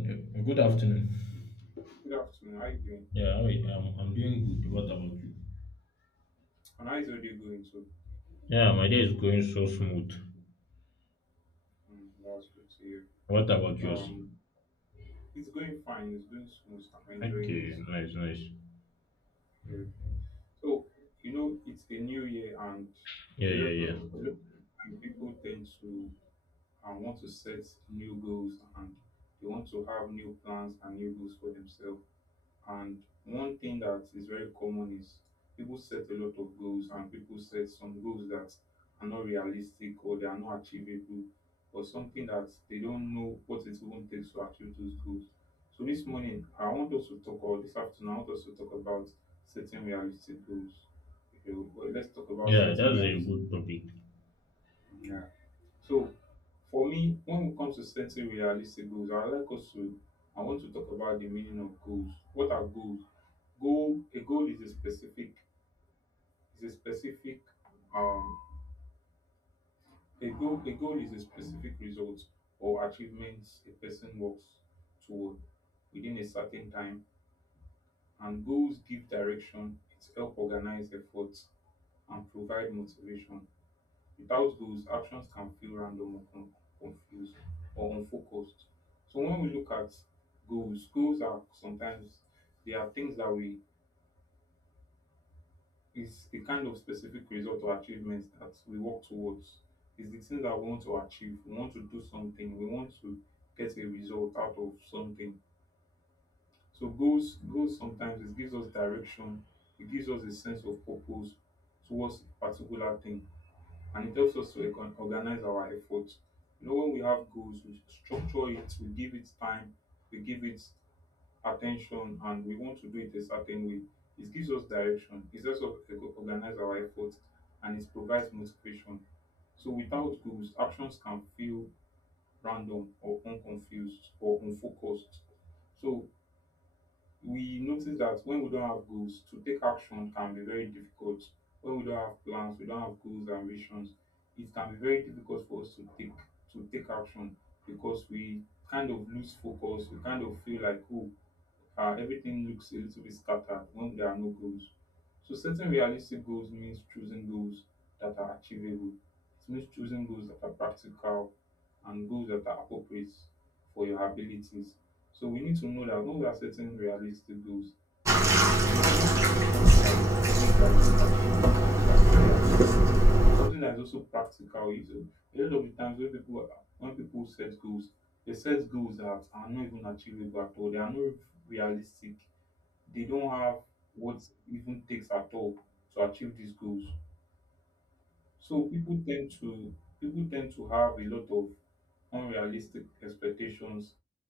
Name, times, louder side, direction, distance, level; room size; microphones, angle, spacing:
voice 1, 0.0-2.0 3.1-5.5 8.5-10.5 13.3-14.2 17.2-18.8 19.6-20.2 23.1-24.3 24.9-25.3 52.4-53.9 55.0-55.1, left 2 dB, 65° left, 0.5 m, -30 dB
voice 2, 2.0-3.0 6.8-7.8 11.9-13.0 13.8-14.3 15.3-17.7 19.7-19.9 20.6-20.8 21.2-22.9 23.5-24.3 24.8-26.1 26.8-28.9 29.4-32.0 32.6-33.0 33.2-35.2 35.6-38.5 39.0-41.3 41.7-45.2 45.8-49.0 49.5-50.7 51.4-53.1 54.9-55.3 55.9-56.1 56.7-60.0 60.3-63.0 63.6-65.3 66.6-67.3 67.6-68.6 69.9-72.2 72.6-74.4 75.1-75.4 75.9-77.0 78.2-79.7 80.0-81.4 82.1-83.4 84.3-86.5 86.8-88.5 89.1-90.0 90.4-92.1 92.6-93.6 95.9-99.5 100.0-103.2 103.6-105.3 106.8-109.4 109.8-111.3 111.9-113.2 113.8-116.2 116.6-119.7 120.1-120.7 121.4-123.8 124.2-127.1 127.6-129.0 129.6-131.7 132.4-135.0 135.8-136.1 137.2-141.3 141.6-143.9 144.4-146.2 146.5-147.3 147.7-151.1 151.8-154.7 155.2-157.6 158.0-159.0 159.5-161.3 161.8-163.2 163.8-164.7 165.2-167.7 168.2-172.7 173.3-175.1 175.3-177.9 178.3-182.1 182.9-183.6 183.9-185.6 185.9-186.9 188.4-189.7 190.0-191.5 192.1-193.9, left 2 dB, 20° left, 1.4 m, -37 dB
Bathtub (filling or washing), 168.1-173.5, right 1 dB, 15° right, 0.7 m, -21 dB
3.2 x 2.5 x 2.7 m
head